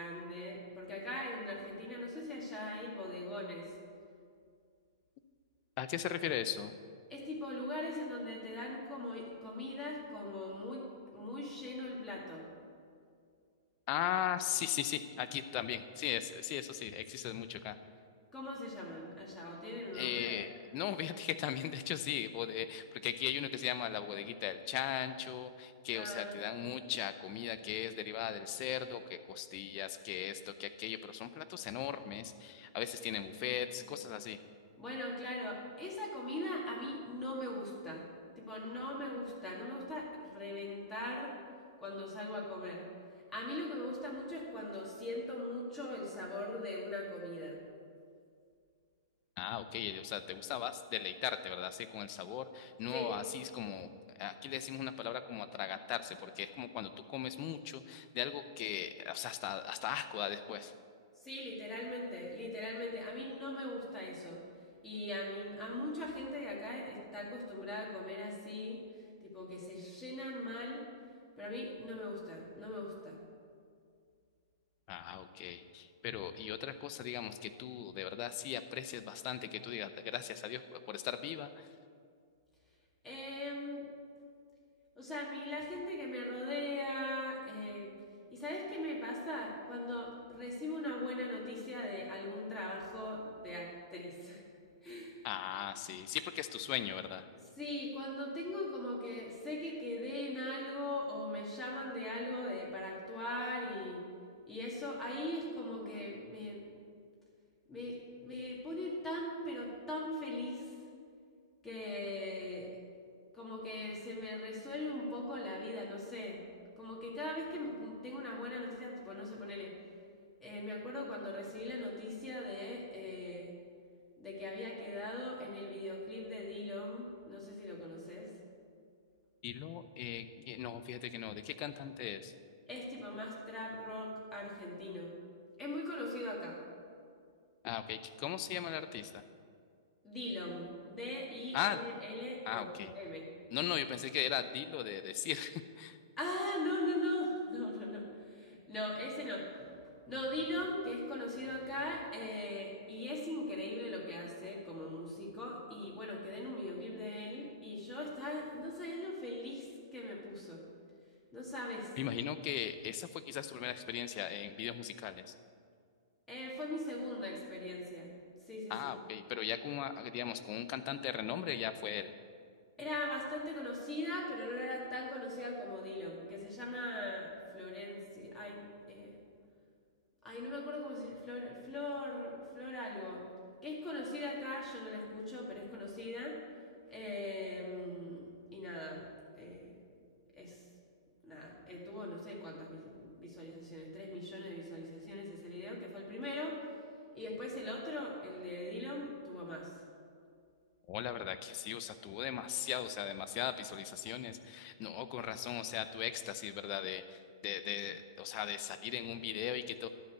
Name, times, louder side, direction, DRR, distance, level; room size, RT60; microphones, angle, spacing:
voice 1, 0.0-3.7 7.1-10.8 11.1-12.5 18.3-20.5 25.9-26.4 33.4-33.9 34.8-38.1 38.4-41.3 41.8-42.9 43.3-47.6 52.9-53.2 61.2-64.4 64.8-70.8 71.4-73.2 83.0-83.9 85.0-87.9 88.3-94.4 94.8-95.2 97.6-104.0 104.5-106.7 107.7-110.8 111.6-112.7 113.3-116.5 116.8-119.7 120.4-123.5 124.2-128.3 132.7-135.1 135.6-136.6 140.0-142.7 142.9-143.2 146.2-160.6 161.3-162.0 166.3-168.1 168.5-169.0 172.8-179.2 180.2-183.3 183.6-186.4 186.9-189.8 190.3-190.6 191.2-196.6 197.1-199.7, left 1 dB, 10° left, -4 dB, 2.0 m, -41 dB
voice 2, 5.8-6.7 13.9-17.8 19.9-34.4 49.4-53.9 54.2-60.7 74.9-81.7 95.2-97.3 129.4-132.3 137.6-139.2 141.5-141.8 142.5-142.9 143.5-146.0 162.0-165.3 168.7-172.1 200.9-209.9, left 11 dB, 40° left, 12 dB, 0.5 m, -38 dB
11.5 x 4.3 x 8.0 m, 2.2 s
hypercardioid pair, 140°, 2 cm